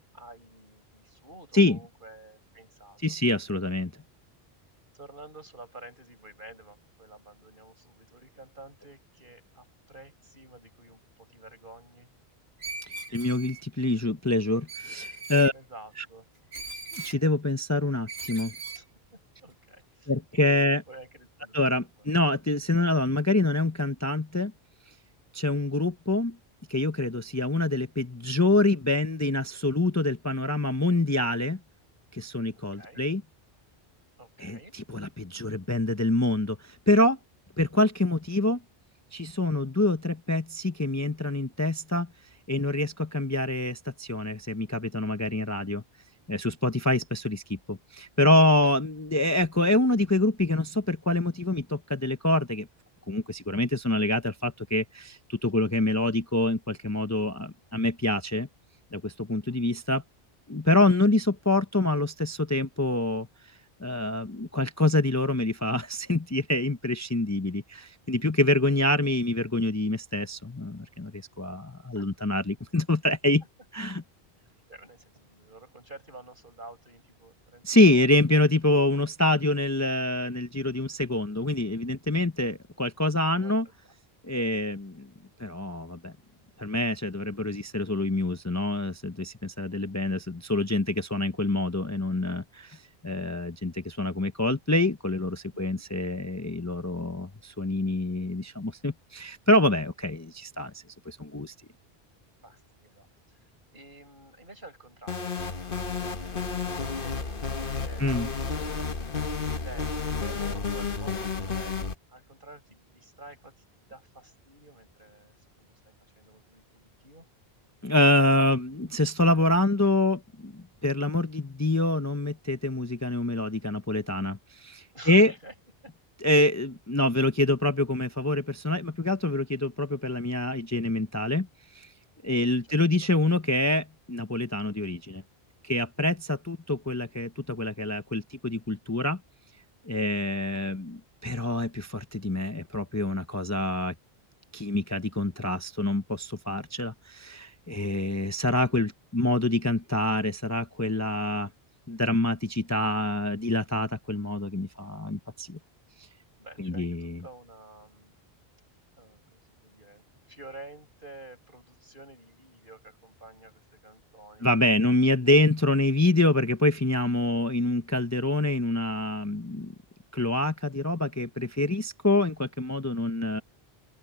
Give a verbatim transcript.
Hai vissuto o Sì. comunque Sì, pensato. sì, assolutamente. Tornando sulla parentesi boy band, ma poi la abbandoniamo subito, un cantante che apprezzi ma di cui un po' ti vergogni? Il mio guilty pleasure pleasure? Ehm, Esatto. ci devo pensare un attimo. Okay. Perché Puoi anche rispondere allora, dopo, eh. no, t se non allora, magari non è un cantante, c'è un gruppo che io credo sia una delle peggiori band in assoluto del panorama mondiale, che sono i Okay. Coldplay. È Okay. tipo la peggiore band del mondo, però per qualche motivo ci sono due o tre pezzi che mi entrano in testa e non riesco a cambiare stazione, se mi capitano magari in radio. Ehm, su Spotify spesso li skippo. Però, mhmm, e ecco, è uno di quei gruppi che non so per quale motivo mi tocca delle corde che f comunque sicuramente sono legate al fatto che tutto quello che è melodico in qualche modo a a me piace, da questo punto di vista, però non li sopporto, ma allo stesso tempo, ehm, qualcosa di loro me li fa sentire imprescindibili. Quindi più che vergognarmi, mi vergogno di me stesso, uhm, perché non riesco a allontanarli come dovrei. Beh, nel senso, i loro concerti vanno sold out in tipo trenta Sì, secondi. riempiono tipo uno stadio nel nel giro di un secondo, quindi evidentemente qualcosa hanno, Molto infatti. ehm, però vabbè, per me, cioè, dovrebbero esistere solo i Muse, no, se dovessi pensare a delle band, s solo gente che suona in quel modo e non, ehm, gente che suona come i Coldplay, con le loro sequenze e i loro suonini, diciamo, se però vabbè, okay, ci sta, nel senso poi son gusti. Ma sì, esatto. Ehm, e invece al contrario, che Mh. band o qualcosa che al contrario ti distrae, quasi ti dà fastidio mentre appunto stai facendo qualcosa di produttivo? Uhm, se sto lavorando, per l'amor di Dio non mettete musica neomelodica napoletana. E Okay. ehm, no, ve lo chiedo proprio come favore personale, ma più che altro ve lo chiedo proprio per la mia igiene mentale. E l te lo dice Certo. uno che è napoletano di origine, che apprezza tutto quella che è tutta quella che è la quel tipo di cultura, ehm, però è più forte di me, è proprio una cosa chimica di contrasto, non posso farcela. Ehm, sarà quel modo di cantare, sarà quella drammaticità dilatata a quel modo che mi fa impazzire. Beh, c'è anche Quindi tutta una, mhmm, uhm, come si può dire, fiorente produzione di video che accompagna queste canzoni, Vabbè, non mi quindi addentro nei video perché poi finiamo in un calderone, in una, mhmm, cloaca di roba che preferisco in qualche modo non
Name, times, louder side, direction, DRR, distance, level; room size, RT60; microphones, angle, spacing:
voice 1, 0.1-3.2 4.9-12.1 15.5-16.3 18.7-18.9 19.1-20.1 20.9-21.7 22.0-22.1 32.5-33.0 34.2-34.7 48.6-48.7 59.3-59.6 71.9-72.1 74.4-78.5 83.4-83.5 95.5-95.8 102.4-108.5 109.1-111.7 112.1-113.5 113.8-117.3 124.9-125.5 125.8-125.9 132.7-133.1 156.4-158.1 159.0-164.5 164.8-165.1, right 2 dB, 55° right, 7.2 m, -50 dB
voice 2, 3.0-3.9 13.1-15.5 16.0-16.1 16.9-18.5 20.1-20.8 21.5-24.5 25.3-26.4 26.7-31.6 32.1-33.2 34.4-37.2 37.6-38.6 39.1-42.1 42.5-45.8 46.3-52.7 53.1-58.5 58.9-60.0 60.5-63.3 63.8-73.4 73.7-74.0 77.6-83.6 84.2-85.1 85.4-86.1 86.6-101.5 108.0-108.3 117.8-125.3 126.2-131.5 131.7-131.9 132.2-135.2 135.6-139.2 139.8-143.9 144.5-151.5 151.9-155.6 156.6-157.2 164.4-169.7 170.1-173.4, left 2 dB, 20° left, 0.7 m, -26 dB
Screech, 12.6-13.6 14.7-15.5 16.5-17.2 18.1-18.8, right 3 dB, 75° right, 2.2 m, -39 dB
sound 1, 105.1-111.9, left 5 dB, 60° left, 1.6 m, -31 dB
open air
omnidirectional pair, 1.0 m